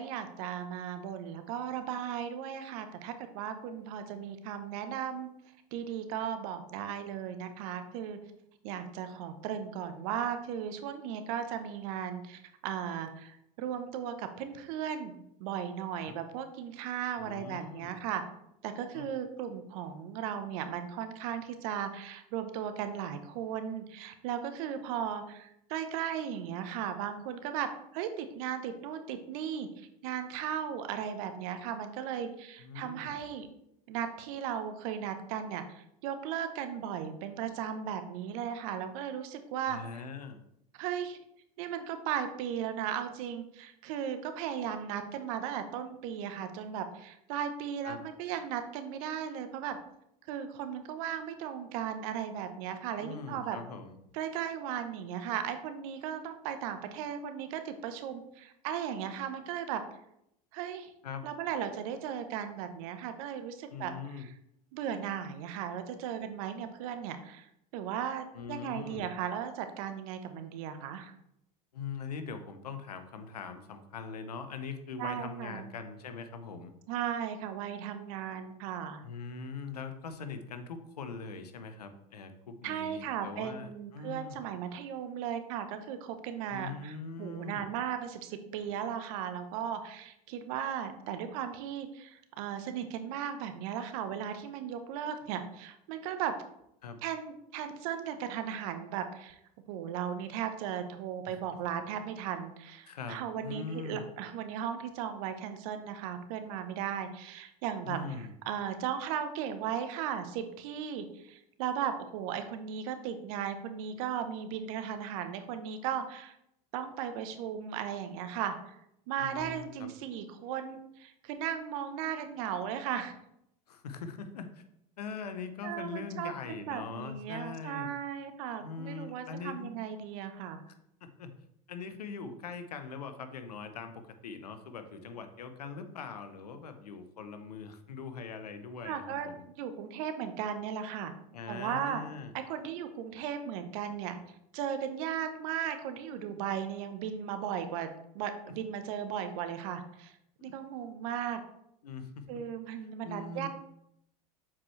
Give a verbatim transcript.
อยากจะมาบ่นแล้วก็ระบายด้วยอะค่ะ แต่ถ้าเกิดว่าคุณพอจะมีคำแนะนำดีๆก็บอกได้เลยนะคะ คืออยากจะขอเกริ่นก่อนว่า คือช่วงนี้ก็จะมีงาน อ่า รวมตัวกับเพื่อนๆ บ่อยหน่อย ครับ แบบพวกกินข้าว อือะไรแบบเนี้ยม ค่ะ แต่ก็คครืับ อกลุ่มของเราเนี่ยมันค่อนข้างที่จะรวมตัวกันหลายคน แล้วก็คือพอใกล้ ๆ อย่างเงี้ยค่ะ บางคนก็แบบ เฮ้ย ติดงาน ติดนู่น ติดนี่ งานเข้า อะไรแบบเนี้ยค่ะ มันก็เลยอืทำให้ม นัดที่เราเคยนัดกันเนี่ย ยกเลิกกันบ่อยเป็นประจำแบบนี้เลยค่ะ เราก็เลยรู้สึกว่า อา เฮ้ย นี่มันก็ปลายปีแล้วนะ เอาจริง คือก็พยายามนัดกันมาตั้งแต่ต้นปีอะค่ะ จนแบบปลายปีแลค้รวับ มันก็ยังนัดกันไม่ได้เลย เพราะแบบ คือคนมันก็ว่างไม่ตรงกัน อะไรแบบเนี้ยค่ะ แล้อืม วยิ่งพอแบบครับผม ใกล้ ๆ วัน อย่างเงี้ยค่ะ ไอ้คนนี้ก็จะต้องไปต่างประเทศ ไอ้คนนี้ก็ติดประชุม อะไรอย่างเงี้ยค่ะ มันก็เลยแบบ เฮ้ย ครับ แล้วเมื่อไรเราจะได้เจอกัน แบบเนี้ยค่ะ ก็เลยรู้สึกอืแบบม เบื่อหน่ายอะค่ะ แล้วจะเจอกันไหมเนี่ยเพื่อนเนี่ย หรือว่าอืยังไงดีอะม คะ แล้วจะจัดการยังไงกับมันดีอะคะ? อืม อันนี้เดี๋ยวผมต้องถามคำถามสำคัญเลยเนาะ อันนี้คือได้วัยทค่ำงานะ กันใช่ไหมครับผม? ใช่ค่ะ วัยทำงานค่ะ อืม แล้วก็สนิทกันทุกคนเลยใช่ไหมครับ? อ่า กรุ๊ปใช่นี้ ค่ะ แบบว่า เป็นอืเพื่อนสม มัยมัธยมเลยค่ะ ก็คือคบกันมา อืโอ้โฮ นานม มากเป็นสิบ ๆ ปีแล้วล่ะค่ะ แล้วก็คิดว่า แต่ด้วยความที่ เอ่อ สนิทกันมากแบบเนี้ยแหละค่ะ เวลาที่มันยกเลิกเนี่ย มันก็แบบครับ แคน แคนเซิลกันกะทันหันแบบ โอ้โฮ เรานี่แทบจะโทรไปบอกร้านแทบไม่ทัน คครับ ่ะ วัอืนนี้ที่ ร ม วันนี้ห้องที่จองไว้แคนเซิลนะคะ เพื่อนมาไม่ได้ อย่างอืแบบ ม เอ่อ จองคาราโอเกะไว้ค่ะ สิบ ที่ แล้วแบบ โอ้โฮ ไอ้คนนี้ก็ติดงาน ไอ้คนนี้ก็มีบินกะทันหัน ไอ้คนนี้ก็ต้องไปประชุม อะไรอย่างเงี้ยค่ะ มอืาได้ม ครกันจริัง บ ๆ สี่ คน คือนั่งมองหน้ากันเหงาเลยค่ะ เออ อันนี้ก็เออ เป็นเรื่มันองใหญ่ชอบเป็นแบเนาะ บนี้ใช่ อะ ใช่ค่ะ อืม ก็ไม่รู้ว่าจะทอันนี้ ำยังไงดีอะค่ะ อันนี้คืออยู่ใกล้กันหรือเปล่าครับ? อย่างน้อยตามปกติเนาะ คือแบบอยู่จังหวัดเดียวกันหรือเปล่า? หรือว่าแบบอยู่คนละ เมือง ด้วย อะไรด้วยค่ะ กอะครั็บผม? อยู่กรุงเทพเหมือนกันเนี่ยแหละค่ะ อแต่ว่าไอ้า คนที่อยู่กรุงเทพเหมือนกันเนี่ย เจอกันยากมาก คนที่อยู่ดูไบเนี่ยยังบินมาบ่อยกว่า บ่อย บินมาเจอบ่อยกว่าเลยค่ะ นี่ก็งงมาก อืม คือมัน มันอืม นัดยาก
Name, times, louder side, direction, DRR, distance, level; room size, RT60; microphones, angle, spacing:
voice 1, 0.0-5.3 5.7-8.2 8.6-18.2 18.6-33.5 33.9-39.8 40.7-41.2 41.6-49.8 50.3-53.6 54.1-59.8 60.5-60.9 61.2-64.3 64.7-71.1 75.0-75.7 76.9-79.0 82.6-96.3 97.0-99.4 99.7-108.0 108.5-116.4 116.7-118.8 119.1-123.1 125.6-130.6 138.8-139.3 139.6-141.1 141.5-142.0 142.3-144.2 144.5-147.9 148.1-150.1 150.4-151.4 152.3-153.5, right 9 dB, 65° right, 9 dB, 0.8 m, -36 dB
voice 2, 17.2-18.0 18.9-19.1 32.6-33.2 39.7-40.4 47.8-48.0 53.0-54.0 61.0-61.3 63.7-64.3 68.3-69.1 71.7-76.7 79.0-84.4 86.5-87.7 96.8-97.0 102.9-104.0 107.8-108.3 119.2-119.9 123.7-124.6 125.0-127.9 128.6-129.7 130.6-130.7 131.0-131.3 131.7-139.4 141.3-142.3 150.4-150.5 151.8-152.3 153.0-153.5, left 5 dB, 90° left, 9 dB, 0.8 m, -42 dB
7.3 x 4.7 x 3.2 m, 0.78 s
hypercardioid pair, 90°, 20 cm